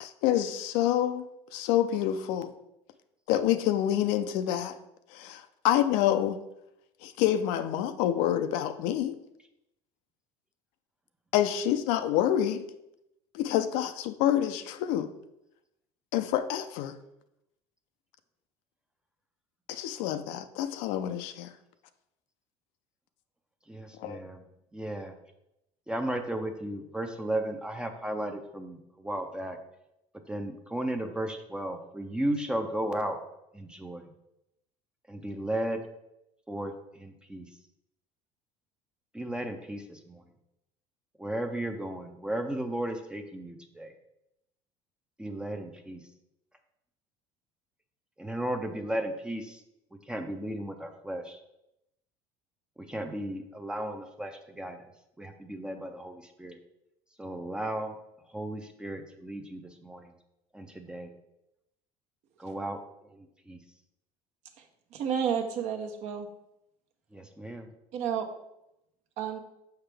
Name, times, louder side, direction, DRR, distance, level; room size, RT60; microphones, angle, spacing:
voice 1, 0.0-1.2 1.5-2.5 3.3-4.8 5.1-6.4 7.0-9.2 11.3-12.6 13.3-15.1 16.1-17.0 19.7-21.5 24.0-24.2, left 11 dB, 75° left, 10 dB, 0.5 m, -27 dB
voice 2, 23.7-24.4 24.7-25.1 25.9-29.6 30.3-33.2 33.5-34.1 35.1-35.8 36.5-37.5 39.1-40.2 41.2-43.9 45.2-46.0 48.2-49.6 50.1-51.4 52.9-54.8 55.2-56.6 57.2-57.9 58.3-60.1 60.5-61.1 62.4-62.8 63.1-63.2 63.5-63.6 67.1-67.7, right 1 dB, 5° right, 5 dB, 0.5 m, -35 dB
voice 3, 64.9-66.3 67.9-68.3 69.2-69.4, right 8 dB, 60° right, 3 dB, 1.0 m, -31 dB
5.8 x 5.8 x 3.4 m, 0.85 s
cardioid pair, 125°, 13 cm